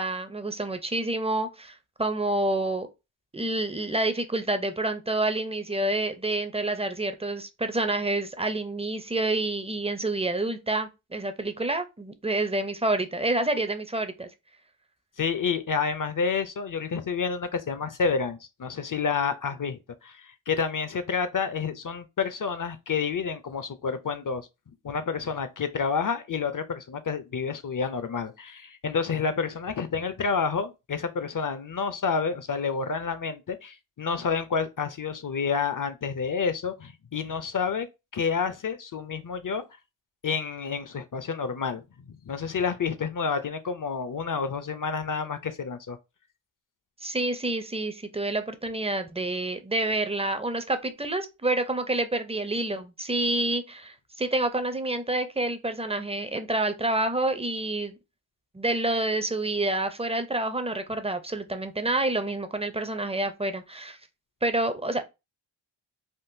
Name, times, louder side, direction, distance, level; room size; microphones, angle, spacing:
voice 1, 0.0-2.9 3.3-14.3 47.0-57.9 58.5-64.0 64.4-65.1, right 2 dB, 15° right, 0.4 m, -28 dB
voice 2, 15.2-24.5 24.8-37.9 38.1-39.6 40.2-46.0, left 5 dB, 45° left, 0.5 m, -29 dB
3.6 x 2.2 x 2.6 m
cardioid pair, 45°, 48 cm